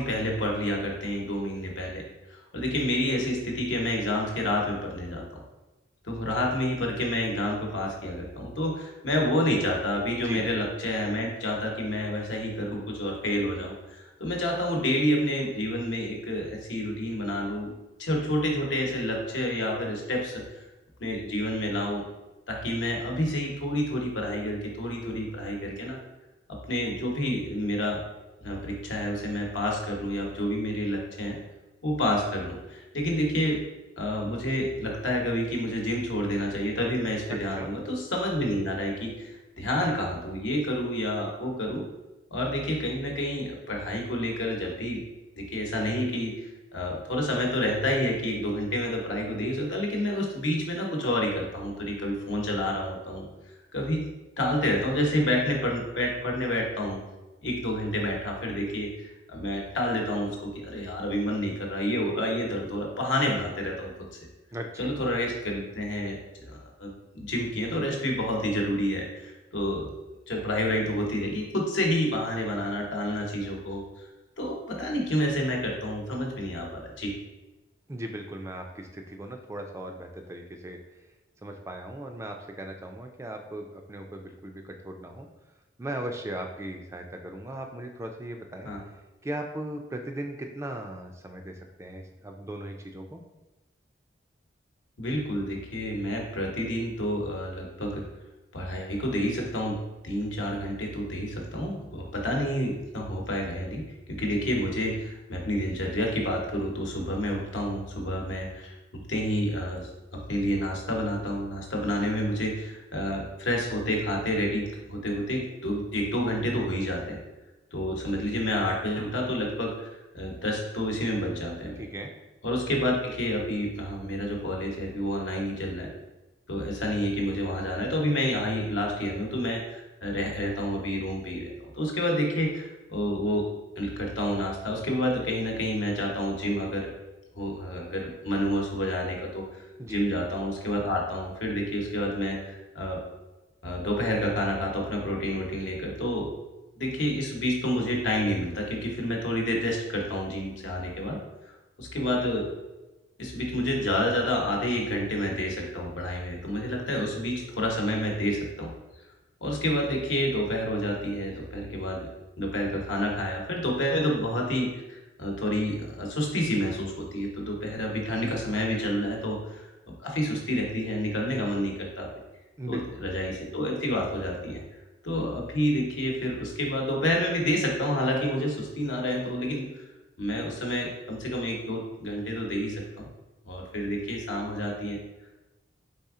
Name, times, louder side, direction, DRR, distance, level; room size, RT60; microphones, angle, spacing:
voice 1, 0.0-2.0 2.3-5.4 6.0-17.7 18.0-20.6 21.0-22.0 22.5-26.0 26.5-28.0 28.4-31.4 31.8-33.6 34.0-41.8 42.3-45.0 45.4-53.3 53.7-54.0 54.4-57.0 57.4-63.9 64.8-69.9 70.3-73.8 74.4-77.1 88.6-88.8 95.0-98.0 98.5-99.8 100.0-117.2 117.7-119.9 120.1-121.8 122.4-125.9 126.5-131.5 131.7-133.4 133.8-136.9 137.3-143.0 143.6-146.3 146.8-151.2 151.4-151.5 151.8-152.5 153.2-158.7 159.4-162.1 162.4-169.7 170.0-172.1 172.7-174.6 175.0-179.8 180.2-183.1 183.4-185.0, left 1 dB, 85° left, 0 dB, 1.0 m, -29 dB
voice 2, 37.3-37.7 64.5-64.9 77.9-80.8 81.4-85.3 85.8-88.7 89.2-93.2 121.8-122.1 139.8-140.1 172.6-173.0, right 1 dB, 15° right, 4 dB, 0.3 m, -38 dB
4.2 x 3.4 x 3.6 m, 1.1 s
head